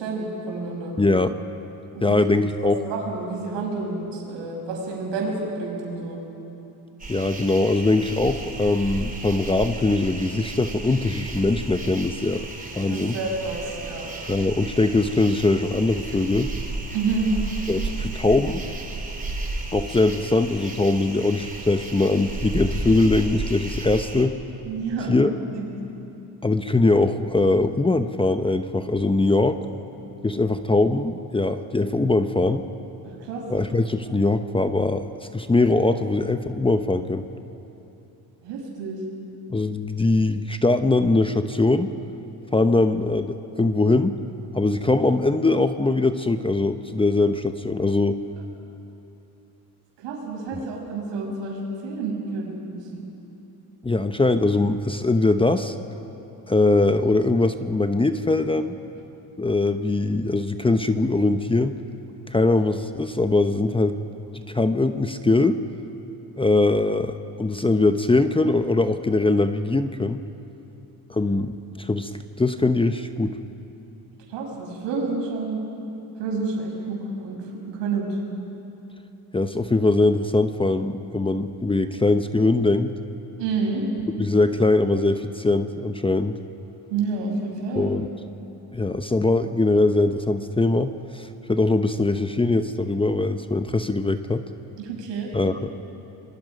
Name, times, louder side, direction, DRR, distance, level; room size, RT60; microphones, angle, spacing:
voice 1, 0.0-0.9 1.9-2.2 2.6-6.2 12.9-14.1 16.9-17.3 24.6-25.7 29.9-30.0 33.0-33.4 38.4-39.0 50.0-53.0 74.3-75.6 76.2-78.2 83.4-83.8 86.9-87.9 94.8-95.3, right 4 dB, 75° right, -1 dB, 6.2 m, -29 dB
voice 2, 1.0-1.3 2.0-2.8 7.1-12.5 12.7-13.2 14.3-16.5 17.7-18.6 19.7-24.4 25.1-25.3 26.4-29.6 30.2-32.6 33.5-35.0 35.3-37.2 39.5-41.9 42.5-44.2 44.5-48.2 53.8-55.8 56.5-58.8 59.4-61.8 62.3-64.0 64.3-65.6 66.4-70.2 71.1-72.1 72.4-73.3 79.3-82.9 84.2-86.4 87.8-88.1 88.7-94.4 95.3-95.7, left 2 dB, 10° left, 9 dB, 0.9 m, -21 dB
sound 1, 7.0-24.2, right 2 dB, 20° right, 3.2 m, -33 dB
27.5 x 21.5 x 5.3 m, 3.0 s
supercardioid pair, 85°, 43 cm